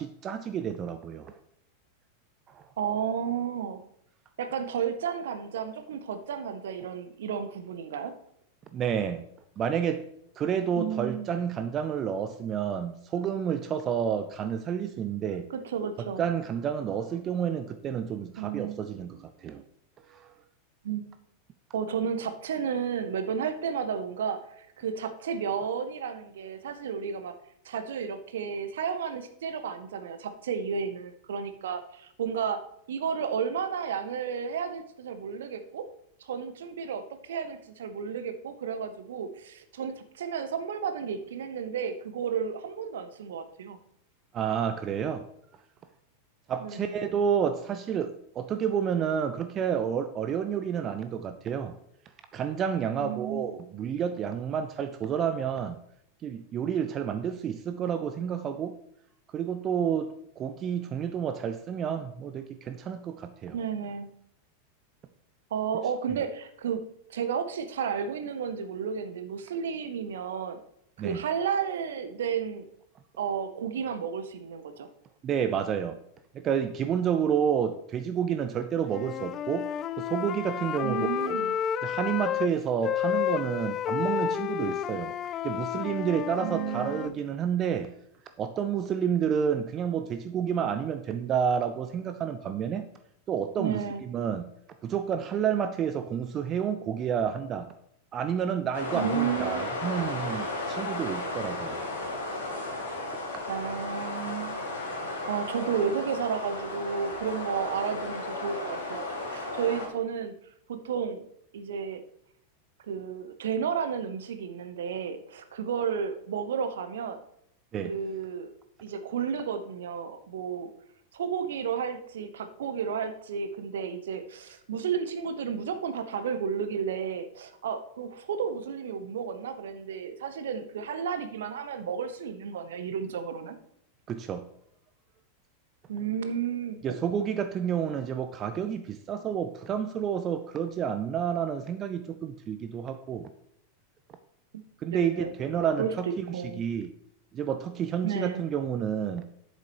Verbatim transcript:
짜지게 되더라고요. 어, 약간 덜 짠 간장, 조금 더 짠 간장 이런 이런 구분인가요? 네. 만약에 그래도 덜 짠 음, 간장을 넣었으면 소금을 쳐서 간을 살릴 수 있는데 그쵸, 더 그쵸. 짠 간장을 넣었을 경우에는 그때는 좀 답이 음, 없어지는 것 같아요. 음. 어, 저는 잡채는 매번 할 때마다 뭔가 그 잡채 면이라는 게 사실 우리가 막 자주 이렇게 사용하는 식재료가 아니잖아요. 잡채 이외에는. 그러니까 뭔가 이거를 얼마나 양을 해야 될지도 잘 모르겠고, 전 준비를 어떻게 해야 될지 잘 모르겠고, 그래가지고 저는 잡채면 선물 받은 게 있긴 했는데, 그거를 한 번도 안 쓴 것 같아요. 아, 그래요? 네. 잡채도 사실 어떻게 보면은 그렇게 어- 어려운 요리는 아닌 것 같아요. 간장 음, 양하고 물엿 양만 잘 조절하면 이렇게 요리를 잘 만들 수 있을 거라고 생각하고, 그리고 또 고기 종류도 뭐 잘 쓰면 뭐 되게 괜찮을 것 같아요. 네네. 어, 혹시, 어, 네. 근데 그 제가 혹시 잘 알고 있는 건지 모르겠는데 무슬림이면 그 네. 할랄된 어, 고기만 먹을 수 있는 거죠? 네, 맞아요. 그러니까 기본적으로 돼지고기는 절대로 먹을 수 없고, 또 소고기 같은 경우도 음, 이제 한인마트에서 파는 거는 안 먹는 친구도 있어요. 이제 무슬림들에 따라서 음, 다르기는 한데, 어떤 무슬림들은 그냥 뭐 돼지고기만 아니면 된다라고 생각하는 반면에, 또 어떤 네. 무슬림은 무조건 할랄마트에서 공수해온 고기여야 한다. 아니면은 나 이거 안 먹는다 하는 친구도 있더라고요. 어, 어, 저도 외국에 살아가지고 그런 거 알아두면 좋을 것 같아요. 저희, 저는 보통 이제 그 되너라는 음식이 있는데 그걸 먹으러 가면 네. 그 이제 고르거든요. 뭐 소고기로 할지 닭고기로 할지. 근데 이제 무슬림 친구들은 무조건 다 닭을 고르길래 아, 그 소도 무슬림이 못 먹었나 그랬는데 사실은 그 할랄이기만 하면 먹을 수 있는 거네요. 이론적으로는. 그쵸. 음, 이게 소고기 같은 경우는 이제 뭐 가격이 비싸서 뭐 부담스러워서 그러지 않나라는 생각이 조금 들기도 하고. 근데 이게 네네. 되너라는 그럴 수도 터키 있고. 음식이 이제 뭐 터키 현지 같은 네. 경우는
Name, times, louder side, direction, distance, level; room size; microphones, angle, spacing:
voice 1, 0.0-1.3 2.5-2.7 8.7-9.2 9.6-10.1 10.4-15.5 16.2-19.6 20.1-20.3 44.3-45.3 46.5-51.8 52.3-55.8 56.2-58.8 59.3-63.6 71.0-71.2 75.2-76.0 76.3-79.7 80.0-81.4 81.8-85.1 85.4-87.9 88.4-92.9 93.3-94.5 94.8-97.7 98.1-101.8 117.7-117.9 134.1-134.5 136.8-143.3 144.8-146.9 147.3-149.3, right 8 dB, 30° right, 0.6 m, -30 dB
voice 2, 2.8-3.8 4.4-8.1 10.7-11.3 15.5-16.2 18.4-18.8 20.8-21.0 21.7-27.4 27.6-32.6 32.9-35.9 36.2-43.8 46.6-47.1 53.0-53.8 63.5-64.1 65.5-70.6 71.0-72.7 73.2-74.9 80.8-81.5 86.4-87.2 93.6-94.0 98.9-99.7 103.5-104.6 105.3-110.3 110.7-111.2 111.5-112.0 112.8-117.2 117.8-118.5 118.8-120.7 121.1-133.6 135.9-136.8 144.5-144.6 144.9-145.3 145.8-145.9 146.3-146.6 148.0-148.4, right 7 dB, 60° right, 1.0 m, -32 dB
Wind instrument woodwind instrument, 78.9-82.5 82.8-87.1, left 10 dB, 30° left, 0.3 m, -31 dB
sound 1, 98.7-109.9, left 2 dB, 60° left, 3.6 m, -34 dB
10.5 x 8.3 x 3.0 m
figure-of-eight pair, 90°, 0 cm